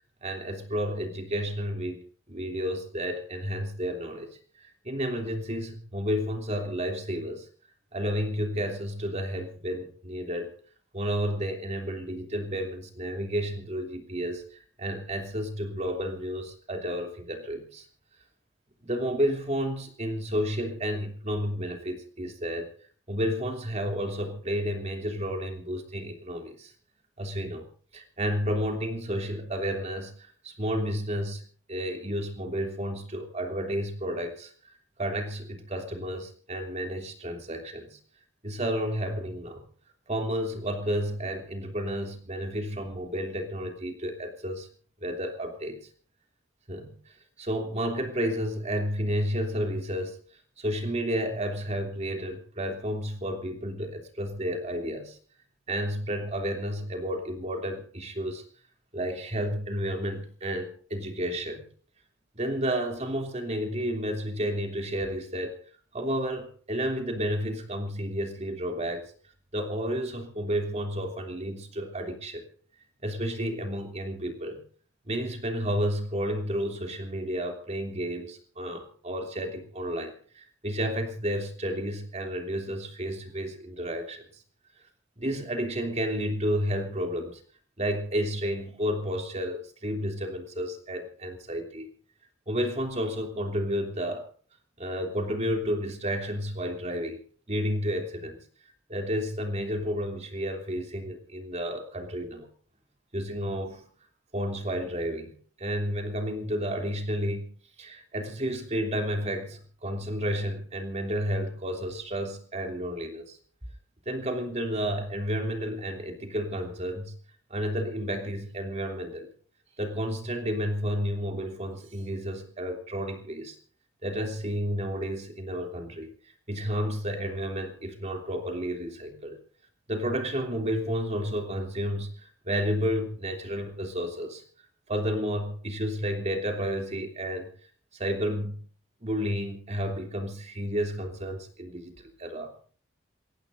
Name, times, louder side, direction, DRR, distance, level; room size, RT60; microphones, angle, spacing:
voice 1, 0.2-2.0 2.3-7.5 7.9-10.5 10.9-17.8 18.8-22.7 23.1-26.7 27.2-27.7 27.9-30.1 30.4-31.4 31.7-34.5 35.0-38.0 38.4-39.6 40.1-44.7 45.0-45.8 46.7-47.0 47.4-50.2 50.6-55.2 55.7-58.4 58.9-61.7 62.3-65.6 65.9-69.1 69.5-72.5 73.0-74.6 75.0-84.3 85.2-87.4 87.8-91.9 92.5-94.3 94.8-97.2 97.5-98.4 98.9-102.5 103.1-103.9 104.3-105.3 105.6-107.5 107.8-113.4 114.0-117.1 117.5-119.3 119.8-123.6 124.0-126.1 126.5-129.4 129.9-134.4 134.9-137.5 137.9-138.6 139.0-142.5, equal, 35° right, 5 dB, 3.0 m, -31 dB
28.5 x 15.0 x 2.6 m, 0.43 s
head